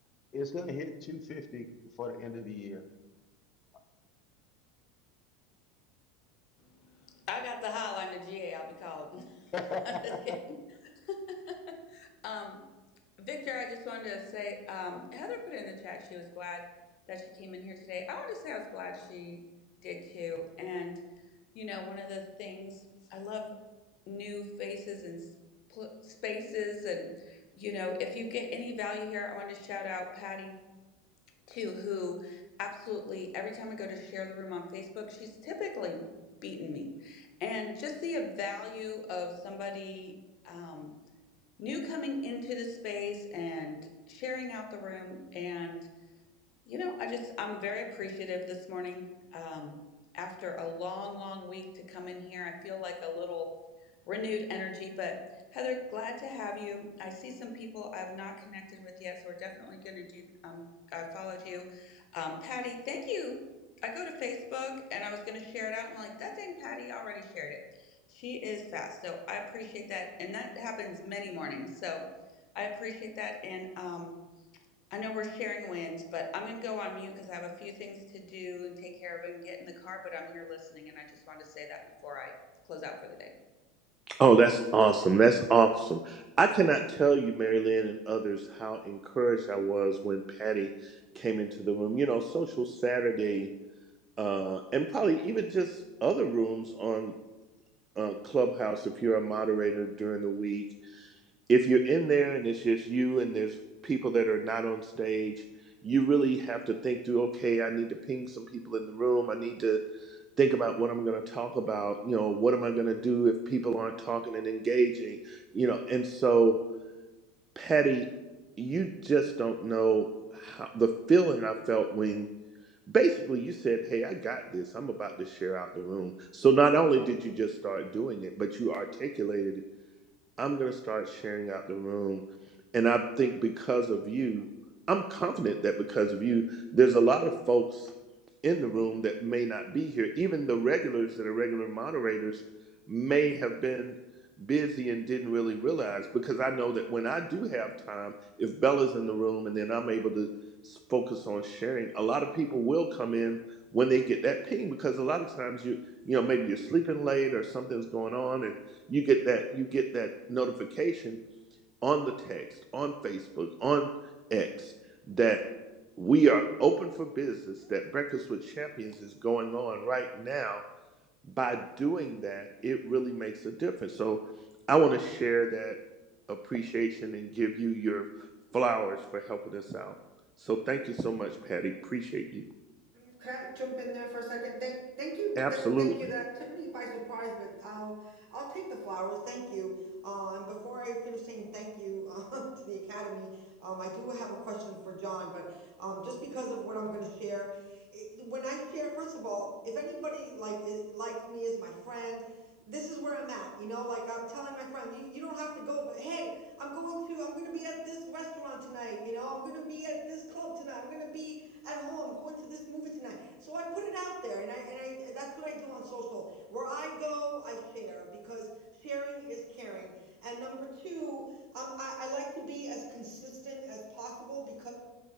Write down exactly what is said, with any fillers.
It's gonna hit two fifty for the end of the year. I got the hotline to G A, I'll be calling. um, Victor, I just wanted to say, um, Heather put in the chat she was glad that she came in here today. I wanted to say I was glad she did too. And, you know, one of the things, I love new faces and spaces. And, you know, if you get any value here, I want to shout out Patty too, who absolutely, every time I go to share the room on Facebook, she's typically beaten me. And just the value of somebody um, new coming into the space and sharing out the room. And, you know, I just, I'm very appreciative this morning. Um, after a long, long week to come in here, I feel like a little renewed energy. But Heather, glad to have you. I see some people I've not connected with yet, so we're definitely going to do, um, I followed you. Um, Patty, thank you. I go to Facebook and I was going to share it out. I'm like, that dang Patty already shared it. She is fast, so I appreciate that. And that happens many mornings, so I appreciate that. And um, I know we're sharing wins, but I'm going to go on mute because I have a few things to do and take care of and get in the car, but I'm here listening, and I just wanted to say that before I close out for the day. Oh, that's awesome. That's awesome. I cannot tell you, Mary Lynn and others, how encouraged I was when Patty came into the room. You know, Social Saturday, uh, and probably even just other rooms on uh, Clubhouse, if you're a moderator during the week, if you're in there and it's just you and there's people that are not on stage, you really have to think through, okay, I need to ping some people in the room. I need to think about what I'm going to talk about. You know, what am I going to do if people aren't talking and engaging? You know, and so, Patty, you just don't know how, the feeling I felt when basically you said, hey, I got this. I'm about to share out the room. So not only did you just start doing it, but you articulated it. I'm going to start sharing out the room. And I think because of you, I'm confident that because of you, there's a lot of folks in the room that may not be here. Even the regulars that are regular moderators may have been busy and didn't really realize, because I know that when I do have time, if Bella's in the room and then I'm able to focus on sharing, a lot of people will come in when they get that ping, because a lot of times you you know maybe you're sleeping late or something's going on and you get that you get that notification on the text, on Facebook, on X, that we are open for business, that Breakfast with Champions is going on right now. By doing that, it really makes a difference. So I want to share that appreciation and give you your flowers for helping us out. So thank you so much, Patty. Appreciate you. Can I jump in there for a second? Thank, thank you. Absolutely. Thank you. That took me by surprise, but I'll, I'll take the flowers. Thank you. Uh, and before I finish saying thank you uh, to the Academy, um, I do have a question for John, but um, just because of what I'm going to share, it, when I share, first of all, if anybody like is, likes me as my friend, this is where I'm at, you know, like I'm telling my friend, you, you don't have to go, but hey, I'm going to, I'm going to be at this restaurant tonight, you know, I'm going to be at this club tonight, I'm going to be at home, I'm going to this movie tonight. So I put it out there, and I, and I, that's what I do on social. Where I go, I share, because sharing is caring. And number two, um, I, I like to be as consistent as possible, because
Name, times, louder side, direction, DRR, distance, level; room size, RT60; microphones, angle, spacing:
voice 1, 0.3-1.7 2.0-2.8 9.5-10.4, left 4 dB, 40° left, 8 dB, 0.5 m, -38 dB
voice 2, 6.7-9.4 10.8-12.6 13.2-16.6 17.1-19.4 19.8-21.0 21.5-22.8 23.1-23.5 24.1-25.3 25.7-30.5 31.5-36.0 36.4-40.1 40.4-40.9 41.6-43.8 44.1-45.8 46.7-49.0 49.3-49.8 50.1-53.5 54.1-63.4 63.8-72.0 72.5-74.2 74.9-82.3 82.7-83.3, left 5 dB, 55° left, 6 dB, 0.9 m, -39 dB
voice 3, 84.1-93.5 94.2-97.1 98.0-101.2 101.5-103.6 103.8-105.4 105.8-116.6 117.6-118.1 118.6-120.1 120.3-122.3 122.9-129.6 130.4-132.2 132.7-134.5 134.9-137.9 138.4-142.4 142.9-143.9 144.4-148.1 148.4-150.3 150.6-153.4 153.7-155.8 156.1-158.6 158.9-161.2 161.8-163.9 164.3-164.7 165.1-165.4 166.0-170.6 171.4-174.2 174.7-175.8 176.3-178.0 178.5-179.9 180.4-182.4 185.4-185.9, right 4 dB, 25° right, 7 dB, 0.3 m, -29 dB
voice 4, 182.9-189.8 190.0-202.4 202.7-218.5 218.8-221.3 221.5-224.7, right 2 dB, 60° right, -1 dB, 1.7 m, -39 dB
4.9 x 3.7 x 5.4 m, 1.1 s
hypercardioid pair, 95°, 0 cm